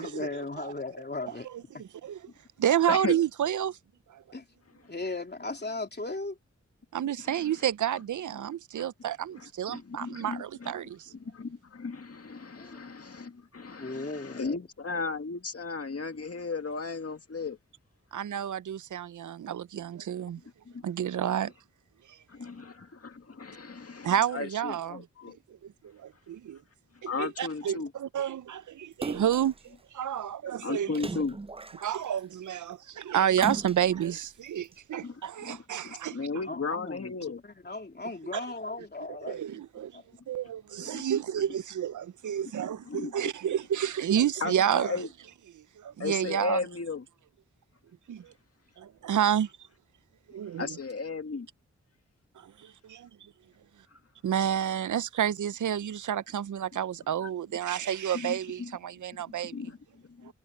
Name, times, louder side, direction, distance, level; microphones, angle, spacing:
voice 1, 0.0-1.5 1.7-1.8 4.3-4.4 4.9-6.4 12.6-12.8 13.8-14.6 36.5-37.1 37.6-39.4 39.9-40.0, left 3 dB, 35° left, 3.1 m, -37 dB
voice 2, 1.8-2.2 2.6-3.8 4.1-4.2 6.9-11.1 18.1-20.4 20.8-21.5 24.0-25.0 25.6-26.6 27.0-29.5 29.9-30.9 31.8-36.2 38.3-38.4 39.1-40.0 40.3-44.9 45.8-46.6 48.1-48.3 48.8-49.5 50.3-50.8 52.4-53.1 54.2-59.6 60.2-60.3, right 10 dB, 85° right, 0.5 m, -30 dB
voice 3, 7.2-7.7 8.8-8.9 9.3-10.7 11.1-17.6 20.7-20.8 21.3-21.4 22.3-25.4 26.9-27.9 30.6-31.4 35.0-37.4 40.8-41.0 42.4-42.5 42.9-43.1 44.4-45.1 46.0-47.0 50.6-51.5 53.9-54.0 57.2-57.3 58.1-58.8 59.3-60.3, left 4 dB, 55° left, 1.9 m, -36 dB
Splash splatter, 29.0-29.6 30.9-32.2 33.3-34.1 34.7-34.8, right 3 dB, 20° right, 0.4 m, -37 dB
wide cardioid pair, 70°, 29 cm